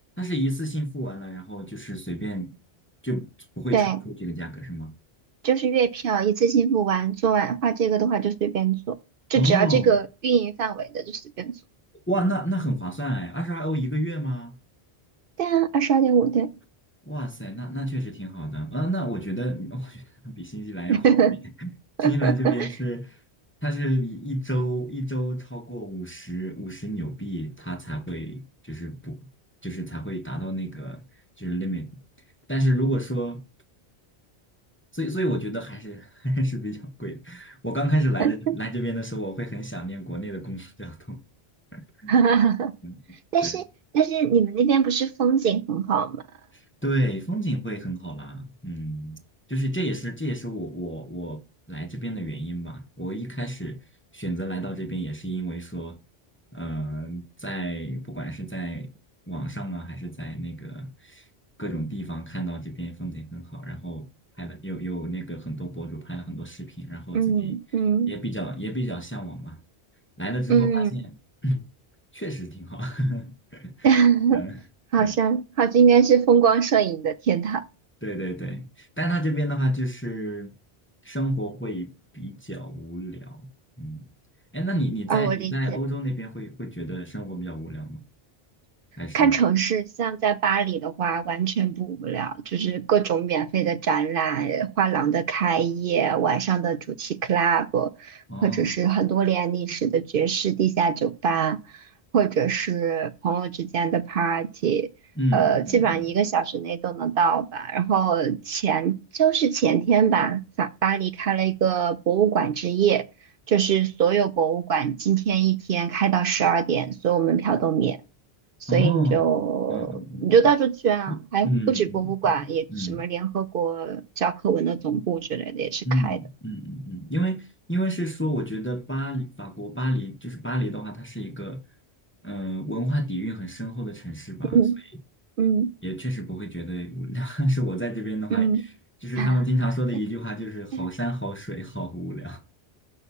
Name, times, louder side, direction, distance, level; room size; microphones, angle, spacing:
voice 1, 0.2-2.5 3.0-3.3 3.6-4.9 9.3-9.9 12.1-14.6 17.1-21.0 21.6-21.7 22.0-23.2 23.6-29.2 29.6-31.0 31.4-31.9 32.5-33.4 34.9-41.2 41.7-42.1 42.8-43.0 43.4-43.6 46.5-49.2 49.5-51.4 51.7-53.8 54.1-55.9 56.5-58.9 59.3-61.3 61.6-64.1 64.4-67.5 68.1-69.6 70.2-71.2 71.4-71.6 72.1-73.9 74.3-74.6 75.0-75.1 78.0-80.5 81.0-83.5 83.8-84.1 84.5-88.0 89.0-89.4 98.3-98.7 105.2-106.0 118.7-119.2 119.7-120.3 121.1-122.1 122.7-123.0 125.8-131.6 132.2-134.6 135.8-138.7 139.0-142.4, right 1 dB, 15° left, 0.7 m, -30 dB
voice 2, 5.4-9.0 9.3-11.5 15.4-16.5 20.9-21.3 22.0-22.7 38.2-38.5 42.1-42.7 43.3-43.6 43.9-46.2 67.1-68.1 70.5-70.9 73.8-74.4 74.9-77.6 85.1-85.8 89.1-101.6 102.1-104.9 105.3-113.0 113.5-118.0 118.6-119.9 120.2-126.2 134.5-134.8 135.4-135.7 138.3-138.6 139.2-139.3 140.7-140.9, right 7 dB, 65° right, 0.7 m, -22 dB
6.4 x 5.4 x 6.8 m
omnidirectional pair, 1.1 m